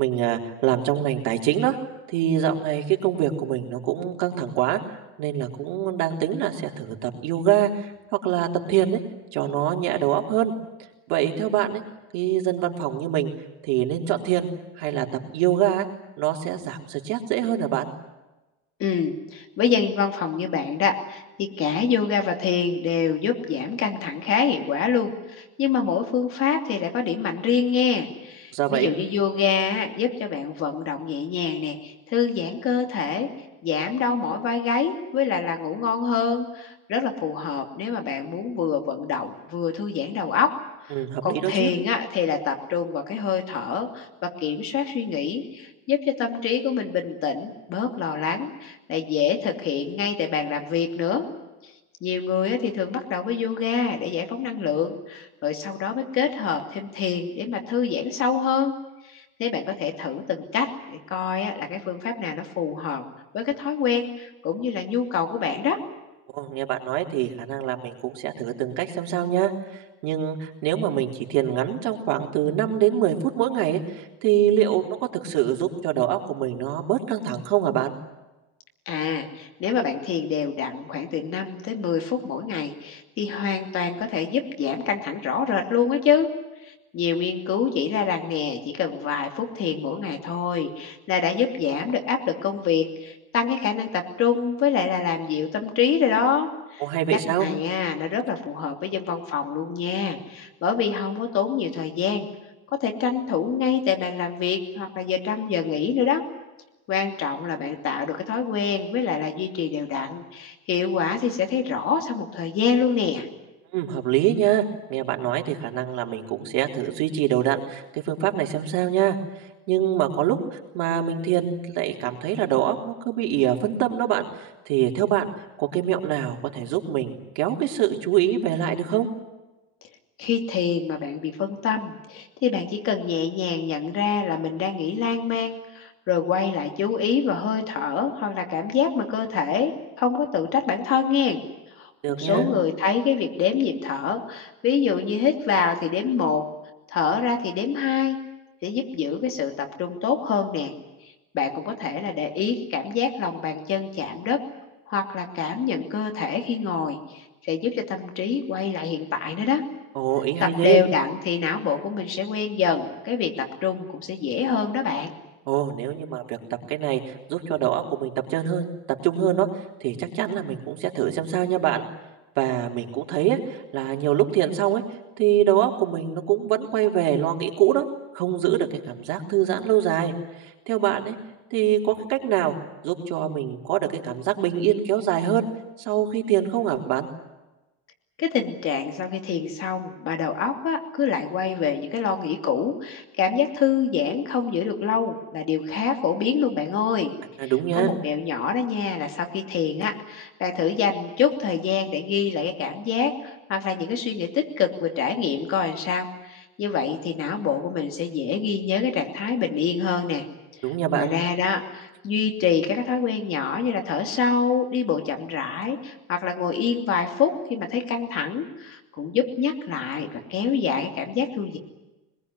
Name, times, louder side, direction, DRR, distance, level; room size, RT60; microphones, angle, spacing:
voice 1, 0.0-1.8 2.1-4.8 5.2-7.9 8.2-9.0 9.3-10.5 11.1-11.8 12.1-13.3 13.7-14.5 14.8-15.1 15.3-15.9 16.2-17.9 28.5-28.9 40.9-41.7 66.3-69.5 70.0-75.0 75.2-78.0 96.8-97.5 113.7-114.6 114.9-119.2 119.7-124.3 124.7-125.3 125.6-129.1 142.0-142.5 160.0-160.8 165.5-166.4 166.7-169.5 169.8-171.9 172.4-174.8 175.2-177.9 178.1-180.1 180.7-181.2 181.5-182.5 182.8-185.5 185.9-187.1 197.4-197.9 210.6-211.1, right 12 dB, 75° right, 2 dB, 3.8 m, -24 dB
voice 2, 18.8-33.3 33.6-40.6 40.8-40.9 41.2-51.2 52.0-58.7 59.0-63.0 63.3-65.8 78.9-86.3 86.9-96.8 97.3-102.3 102.8-106.2 106.9-113.3 130.2-141.4 141.8-146.4 146.9-148.2 148.6-150.7 151.3-154.4 154.9-159.6 160.4-165.1 188.2-197.1 197.4-210.3 210.6-221.6, left 7 dB, 40° left, 5 dB, 2.9 m, -25 dB
23.5 x 21.5 x 9.7 m, 1.0 s
cardioid pair, 160°, 33 cm